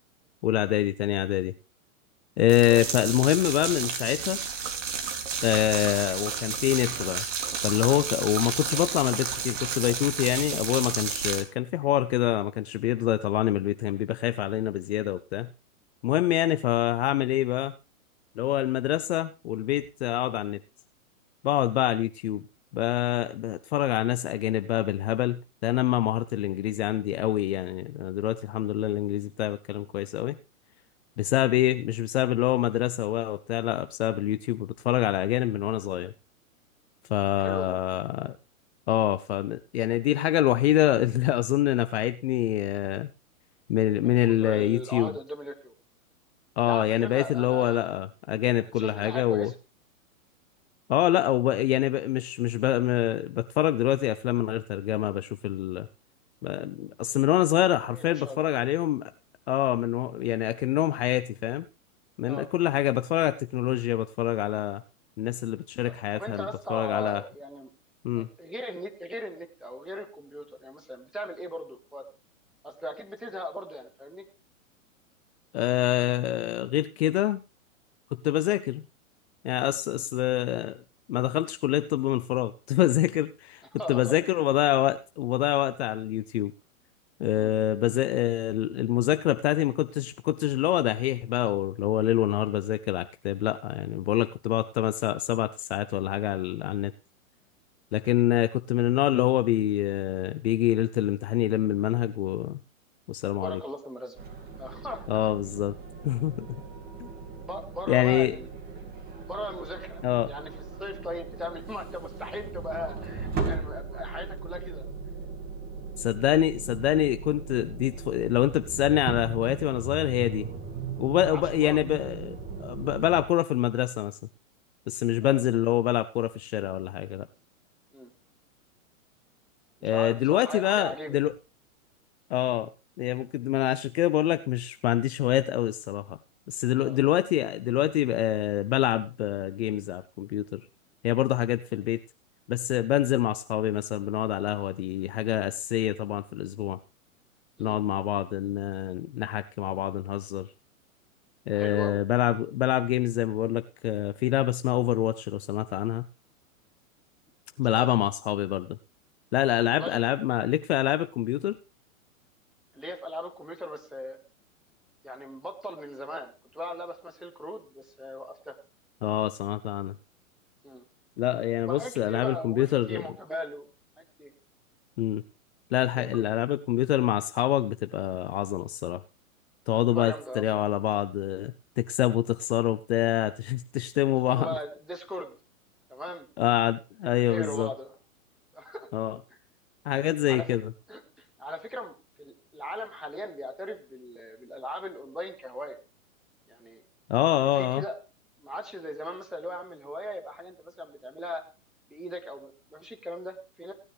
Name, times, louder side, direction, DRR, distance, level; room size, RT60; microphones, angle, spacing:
voice 1, 0.4-1.5 2.4-4.4 5.4-7.2 7.6-15.5 16.0-17.7 18.4-20.6 21.4-22.4 22.7-30.3 31.2-36.1 37.1-38.4 38.9-43.1 43.7-45.1 46.6-49.5 50.9-55.9 56.4-59.1 59.5-61.7 62.2-64.8 65.2-67.2 68.0-68.3 75.5-77.4 78.2-78.8 79.4-80.8 81.1-83.6 83.9-86.5 87.2-96.9 97.9-102.6 103.1-103.6 105.1-105.7 106.0-106.5 107.0-107.1 107.9-108.4 110.0-110.3 116.0-120.5 121.0-124.2 124.9-127.3 129.8-131.3 132.3-132.7 133.0-136.2 136.5-140.6 141.0-142.0 142.5-146.8 147.6-150.5 151.5-156.1 157.6-158.8 159.3-161.6 169.0-169.9 171.2-173.1 175.0-175.2 175.7-179.0 179.7-184.5 186.4-187.7 188.9-189.2 189.8-190.7 197.1-197.8, left 13 dB, 50° left, 11 dB, 0.7 m, -26 dB
sound 1, 2.4-11.4, right 6 dB, 60° right, 2.7 m, -32 dB
voice 2, 37.4-37.8 44.0-45.7 46.7-47.9 48.6-49.5 57.9-58.5 62.3-62.5 65.8-67.7 68.1-72.0 72.6-74.2 83.8-84.2 87.3-87.5 103.3-104.2 104.6-105.2 107.4-108.5 108.8-108.9 109.3-110.5 110.8-114.8 121.3-121.8 125.2-125.4 127.9-128.1 129.8-131.2 136.8-137.1 147.6-147.8 148.2-148.3 151.5-152.0 157.6-157.9 159.6-160.1 162.7-164.2 165.0-168.6 170.6-170.8 171.7-173.7 174.0-174.3 176.0-176.3 179.7-180.4 184.3-185.4 185.9-186.3 187.0-188.0 188.5-188.9 190.3-190.5 190.9-195.8 196.5-196.8 197.3-198.0 198.4-201.4 201.9-203.7, left 1 dB, ahead, 4 dB, 2.1 m, -38 dB
sound 2, 104.2-123.3, right 4 dB, 20° right, 2.1 m, -38 dB
17.0 x 9.9 x 3.3 m, 0.30 s
hypercardioid pair, 125°, 42 cm